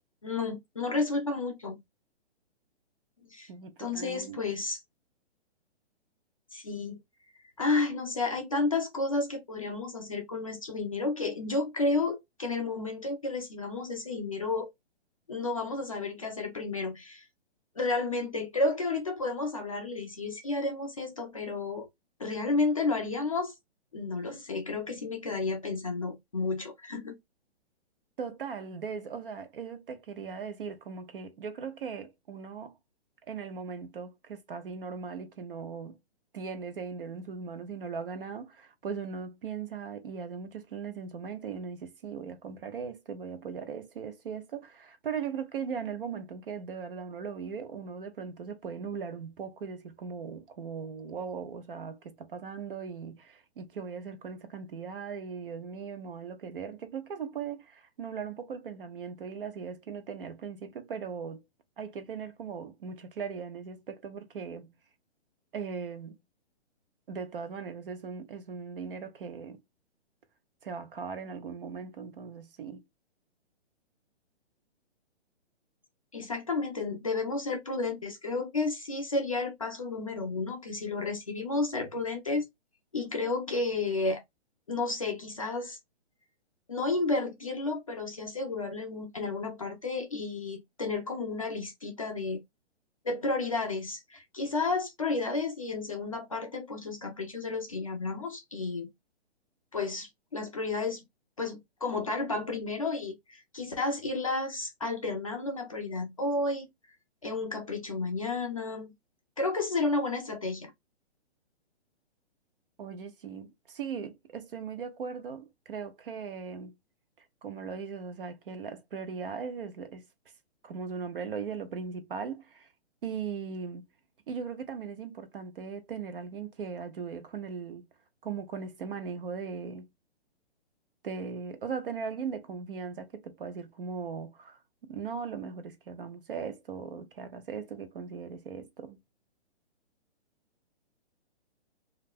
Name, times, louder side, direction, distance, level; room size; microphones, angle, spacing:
voice 1, 0.2-1.8 3.3-3.5 3.8-4.8 6.5-7.0 7.6-14.7 15.3-17.2 17.8-21.9 22.2-23.5 23.9-27.2 76.1-82.4 82.9-84.2 84.7-85.8 86.7-92.4 93.0-98.9 99.7-101.0 101.4-106.7 107.2-108.9 109.4-110.7, left 3 dB, 35° left, 0.4 m, -32 dB
voice 2, 3.5-4.4 28.2-32.8 33.2-36.0 36.3-61.4 61.8-64.7 65.5-66.2 67.1-69.6 70.6-72.8 112.8-116.7 117.2-120.1 120.6-122.7 123.0-123.8 124.3-127.9 128.2-129.9 131.0-139.0, right 6 dB, 55° right, 0.7 m, -39 dB
2.4 x 2.1 x 3.4 m
hypercardioid pair, 165°, 33 cm